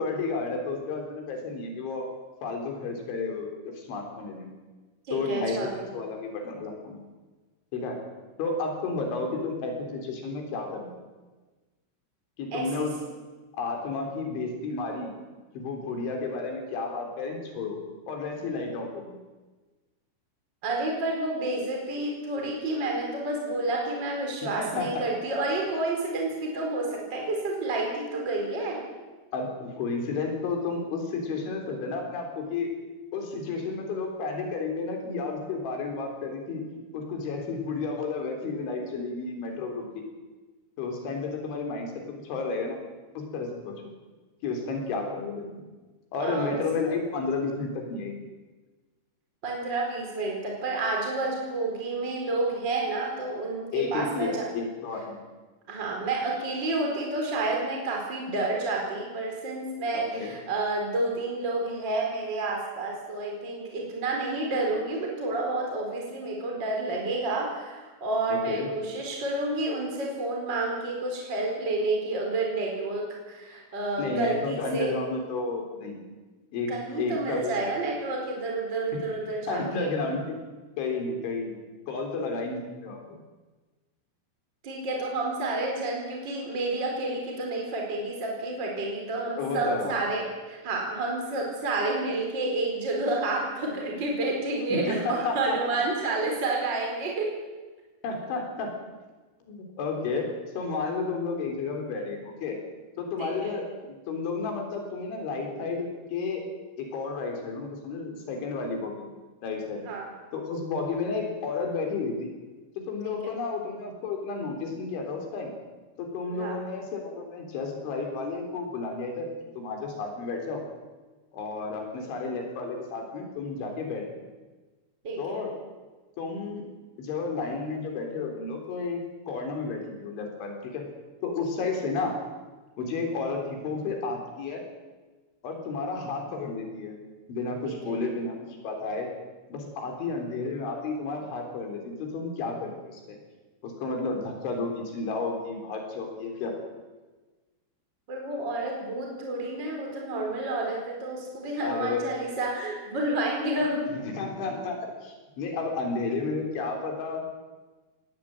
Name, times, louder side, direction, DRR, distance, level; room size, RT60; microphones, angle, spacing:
voice 1, 0.0-2.1 2.4-4.5 5.1-7.0 7.7-8.0 8.4-11.0 12.4-12.9 13.6-15.1 15.5-17.8 18.1-19.2 24.4-24.9 29.3-32.7 33.1-36.6 36.9-40.0 40.8-42.8 43.2-43.9 44.4-45.5 46.1-48.2 53.7-55.2 59.9-60.3 68.3-68.7 74.0-76.0 76.5-77.9 78.9-79.0 79.5-80.4 80.8-83.2 89.4-90.0 94.7-95.6 98.0-98.7 99.5-100.3 100.6-102.6 103.0-103.7 104.1-106.4 106.8-109.1 109.4-109.9 110.3-112.3 112.9-115.5 116.0-120.6 121.3-124.1 125.2-125.5 126.2-126.7 127.0-130.9 131.2-132.2 132.8-134.6 135.4-137.0 137.3-138.4 138.6-139.1 139.5-143.2 143.6-146.5 151.6-152.1 153.9-157.2, left 4 dB, 85° left, 3 dB, 6.2 m, -32 dB
voice 2, 5.1-5.9 12.5-12.9 20.6-28.8 46.2-46.6 49.4-54.4 55.7-74.9 76.7-79.9 84.6-97.3 103.2-103.6 109.8-110.1 116.3-116.6 125.0-125.5 137.7-138.0 148.1-153.8, right 2 dB, 25° right, 0 dB, 4.5 m, -30 dB
20.0 x 18.5 x 8.9 m, 1.3 s
omnidirectional pair, 5.2 m